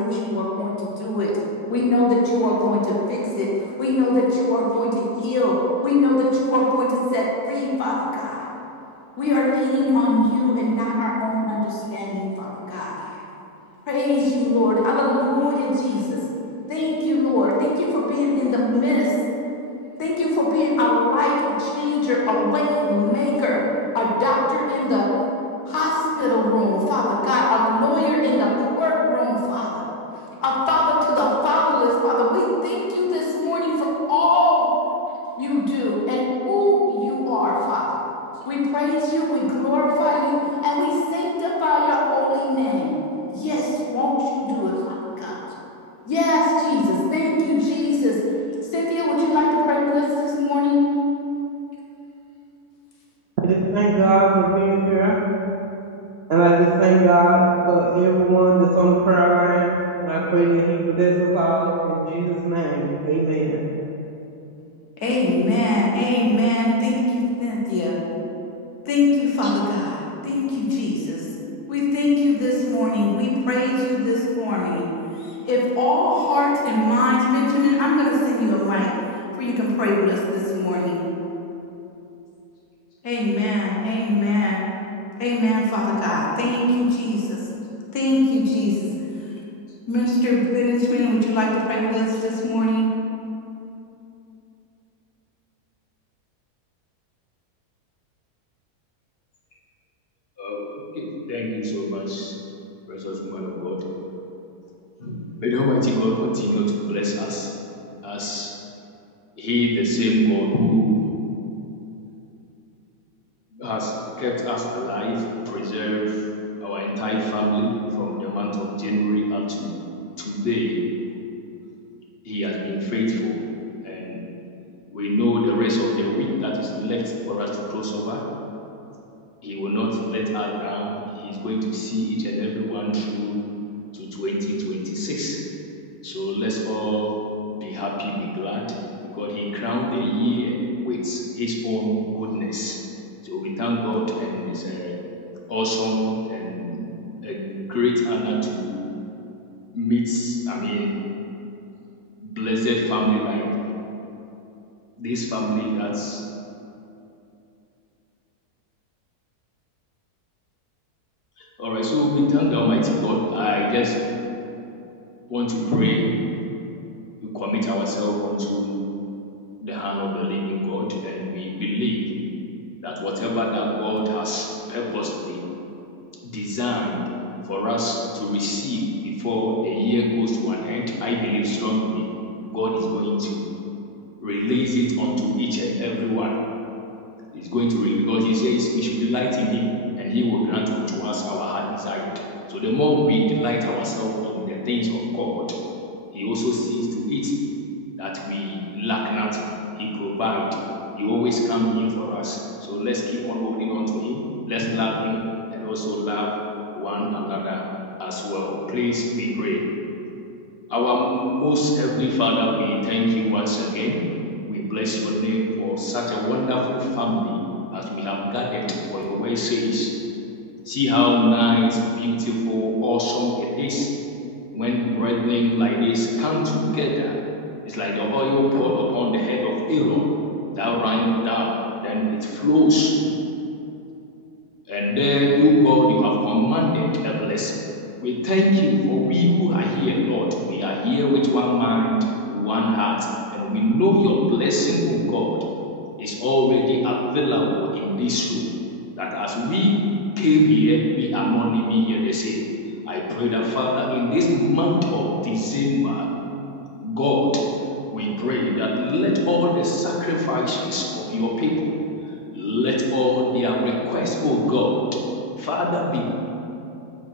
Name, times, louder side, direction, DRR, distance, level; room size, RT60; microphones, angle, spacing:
voice 1, 0.0-1.3 1.7-3.5 3.8-8.5 9.2-13.2 13.9-16.2 16.7-19.1 19.9-23.6 23.9-25.1 25.7-29.8 30.4-34.7 35.4-38.0 38.5-43.0 43.3-45.4 46.1-48.2 48.7-50.9 65.0-68.0 68.8-71.3 71.7-74.9 75.2-81.0 83.0-84.7 85.2-87.4 87.9-88.9 89.9-92.9, left 2 dB, 75° left, -3 dB, 1.6 m, -21 dB
voice 2, 53.4-55.2 56.3-63.6, right 2 dB, 65° right, -3 dB, 0.6 m, -18 dB
voice 3, 100.9-102.3 102.9-103.8 105.0-107.5 108.0-108.5 109.4-111.0 113.6-113.9 114.2-115.2 115.5-116.1 116.6-117.7 118.0-119.7 120.2-120.8 122.3-123.3 123.8-124.2 124.9-127.0 127.3-128.2 129.4-130.9 131.2-133.3 134.0-135.4 136.0-137.2 137.5-138.6 139.0-140.5 140.8-142.8 143.2-144.9 145.5-146.8 147.2-148.7 149.7-150.9 152.2-153.4 155.0-156.2 161.6-163.9 165.3-166.0 167.3-168.7 169.6-172.0 172.8-175.4 176.2-177.0 177.5-182.0 182.5-183.4 184.2-186.3 187.3-189.7 190.0-192.1 192.5-195.4 196.1-197.3 198.0-199.5 199.8-200.5 201.0-202.4 202.7-204.2 204.5-205.2 205.5-206.3 206.7-207.6 208.0-209.6 210.7-214.0 214.5-217.4 217.7-218.6 218.9-219.9 220.7-223.9 224.5-227.2 227.7-230.0 230.5-231.5 231.8-232.9 234.7-237.5 238.0-242.0 242.3-243.0 243.3-245.4 246.0-248.5 249.0-249.7 250.2-252.4 252.9-256.0 256.8-257.3 257.9-261.8 262.3-264.8 265.4-266.2, left 1 dB, 50° left, -2 dB, 0.9 m, -23 dB
7.1 x 4.1 x 4.7 m, 2.8 s
omnidirectional pair, 1.6 m